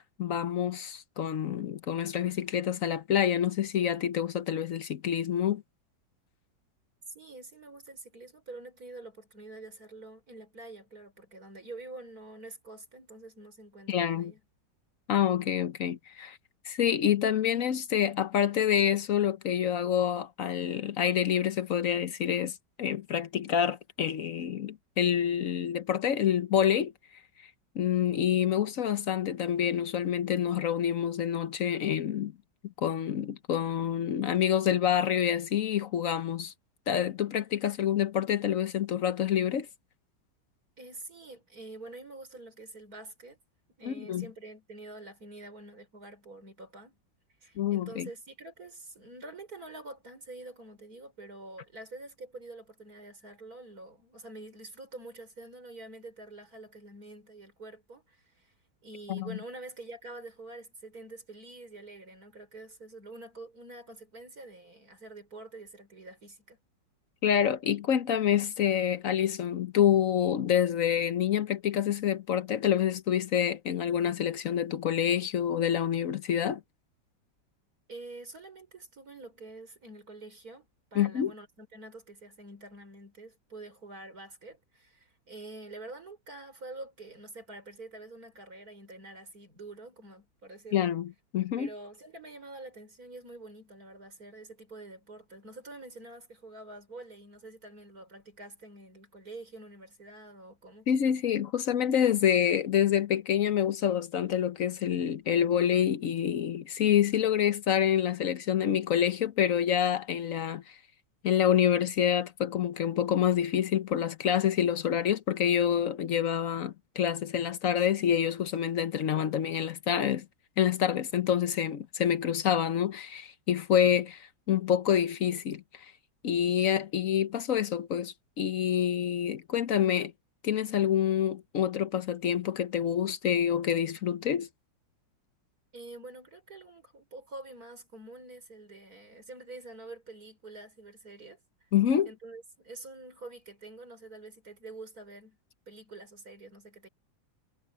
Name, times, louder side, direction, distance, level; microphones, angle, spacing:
voice 1, 0.0-5.6 13.9-14.3 15.1-16.4 16.6-26.9 27.7-32.3 32.8-36.5 36.9-39.7 43.8-44.3 47.6-48.1 59.1-59.4 67.2-76.6 80.9-81.3 90.7-91.7 100.9-110.8 111.2-120.3 120.6-125.9 126.2-130.1 130.4-134.5 141.7-142.1, left 9 dB, 55° left, 1.0 m, -27 dB
voice 2, 7.1-14.4 40.8-43.4 43.8-47.0 47.4-58.5 58.8-66.6 77.9-90.9 91.6-100.9 135.7-141.4 142.0-145.4 145.7-146.9, right 2 dB, 50° right, 6.1 m, -47 dB
omnidirectional pair, 2.0 m